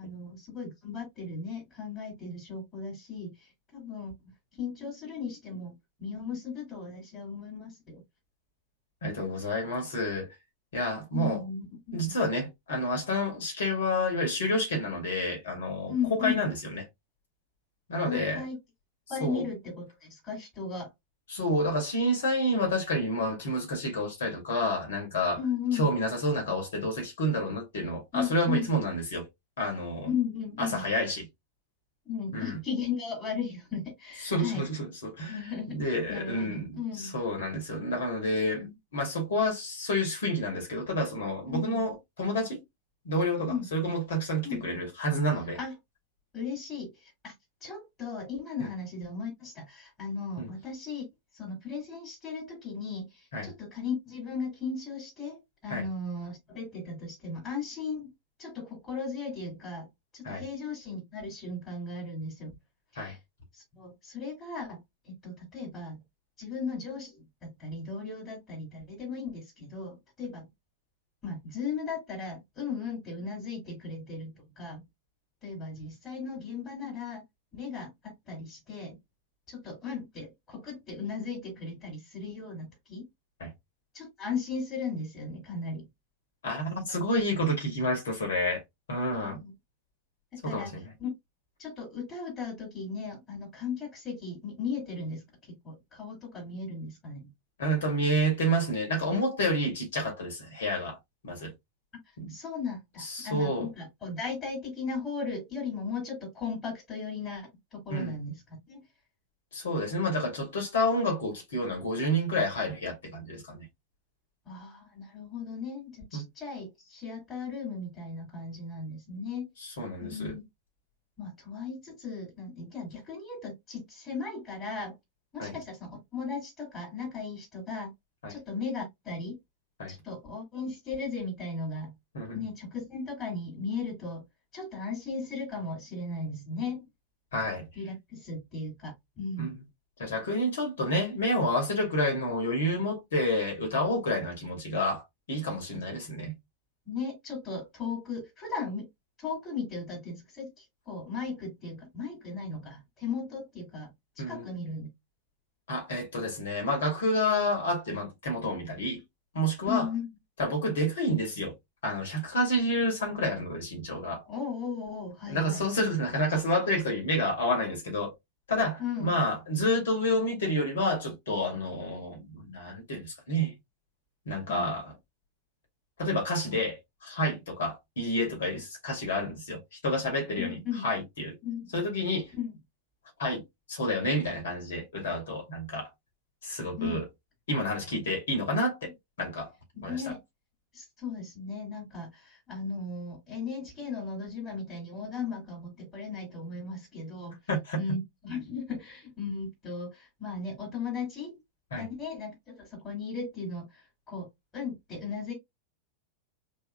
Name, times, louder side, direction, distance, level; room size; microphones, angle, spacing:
voice 1, 0.0-4.3 4.6-5.7 6.0-8.0 11.1-12.2 15.9-16.4 18.0-18.6 19.1-20.9 25.4-25.9 28.1-28.7 30.1-30.8 32.0-34.7 35.3-35.8 36.1-37.1 38.6-38.7 41.5-41.9 43.4-43.7 44.4-44.6 45.5-45.7 46.3-47.3 47.6-51.0 51.3-58.1 58.4-62.5 62.9-63.2 63.5-64.8 65.0-66.0 66.4-70.5 71.2-74.8 75.4-77.2 77.5-79.0 79.5-83.0 83.9-85.9 89.1-89.5 90.4-90.7 91.0-91.1 91.6-95.2 95.6-97.3 102.3-108.4 108.7-108.8 114.4-119.5 120.0-120.4 121.2-124.9 125.3-127.9 128.3-129.4 129.9-131.9 132.3-134.2 134.5-136.9 137.7-139.5 146.9-148.9 149.2-154.9 159.7-160.1 164.3-165.6 168.8-169.3 174.5-174.7 180.4-180.9 181.4-181.7 182.4-182.5 186.8-187.0 189.7-190.2 190.7-197.4 197.7-201.4 201.7-204.3 204.5-205.3, left 5 dB, 25° left, 3.1 m, -36 dB
voice 2, 9.0-10.3 10.7-11.4 11.9-16.8 17.9-18.4 19.2-19.4 21.3-25.4 25.7-29.3 29.6-30.1 30.6-31.3 32.3-32.6 34.2-35.4 35.7-38.7 38.9-42.6 43.0-45.6 48.6-48.7 50.4-50.5 53.3-53.5 55.7-55.8 60.2-60.4 63.0-63.2 83.4-83.5 86.4-88.6 88.9-89.4 90.4-90.8 97.6-101.0 101.2-101.5 102.2-102.3 103.0-103.7 107.9-108.1 109.5-113.7 116.1-116.2 119.6-120.3 125.4-125.6 128.2-128.3 129.8-129.9 132.1-132.4 137.3-137.7 139.4-139.5 140.0-145.0 145.3-146.3 154.2-154.5 155.7-159.0 159.3-159.9 160.4-161.5 161.8-164.2 165.3-168.1 168.5-173.5 174.3-174.9 176.0-181.3 181.7-182.3 183.2-183.4 183.7-185.9 186.4-187.1 187.5-188.9 189.2-189.5 189.8-190.1 197.5-197.8 201.7-201.9, left 1 dB, 60° left, 2.6 m, -29 dB
5.2 x 3.5 x 2.3 m
figure-of-eight pair, 90°, 0 cm